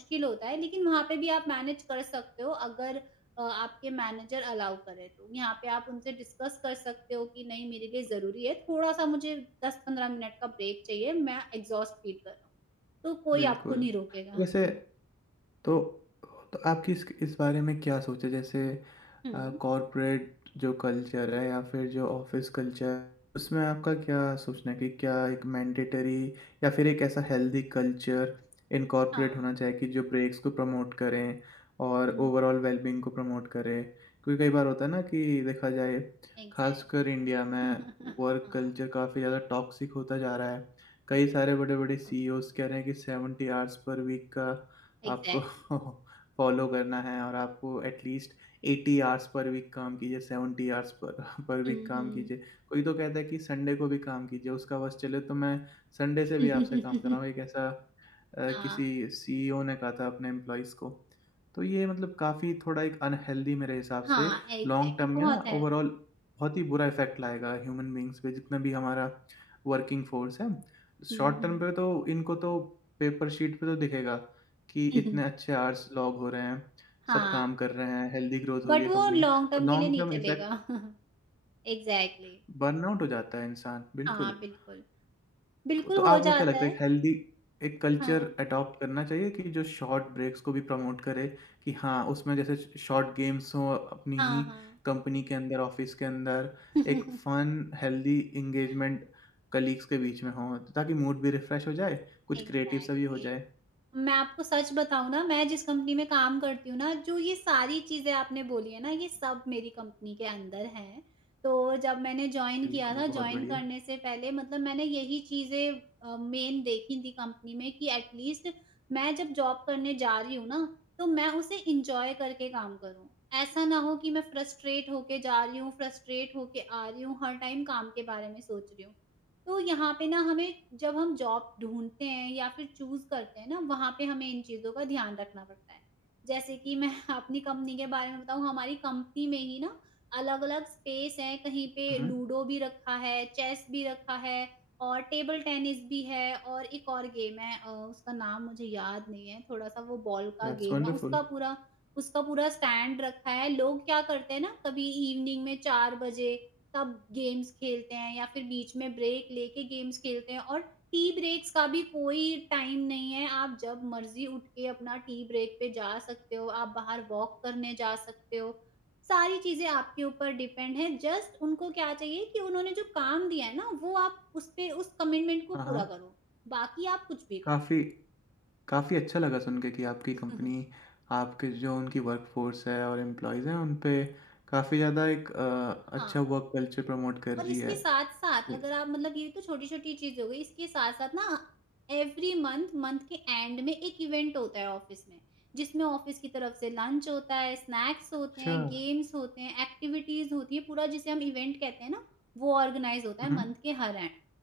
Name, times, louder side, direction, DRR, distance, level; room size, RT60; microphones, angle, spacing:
voice 1, 0.0-3.0 3.4-12.4 13.0-14.7 19.2-19.6 29.1-29.3 32.1-32.3 36.4-36.8 37.6-38.1 41.3-41.4 45.0-45.4 51.7-52.3 56.4-57.2 58.5-58.8 64.0-65.6 71.1-71.6 74.9-75.2 77.1-77.5 78.6-80.9 81.6-82.4 84.1-84.8 85.6-86.7 88.0-88.2 94.2-94.7 96.7-97.2 102.3-102.9 103.1-103.3 103.9-111.0 111.4-118.5 118.9-120.7 121.0-128.9 129.5-135.8 136.2-139.7 140.1-144.5 144.8-151.6 152.0-156.4 156.7-160.6 160.9-168.0 168.3-168.5 169.1-176.1 176.5-177.4 180.3-180.5 186.0-186.2 187.4-191.4 191.9-195.2 195.5-202.0 202.4-204.1, right 3 dB, 20° right, 8 dB, 0.4 m, -32 dB
voice 2, 13.3-13.8 14.3-14.8 15.6-15.9 16.3-20.3 20.5-28.3 28.7-33.9 34.3-36.0 36.5-37.8 38.1-44.6 45.1-48.3 48.6-55.6 56.0-57.7 58.3-60.9 61.6-64.3 64.6-65.9 66.4-70.6 71.0-72.6 73.0-74.2 74.7-76.6 77.3-79.2 79.6-80.4 82.5-84.3 86.0-87.3 87.6-94.4 94.8-96.9 97.3-99.1 99.5-102.0 102.3-103.4 112.6-113.6 141.9-142.1 150.4-151.2 175.5-175.8 177.5-177.9 178.7-187.8 188.5-188.6 198.4-198.8 203.2-203.5, left 2 dB, 15° left, 8 dB, 1.0 m, -31 dB
16.0 x 5.5 x 4.9 m, 0.43 s
head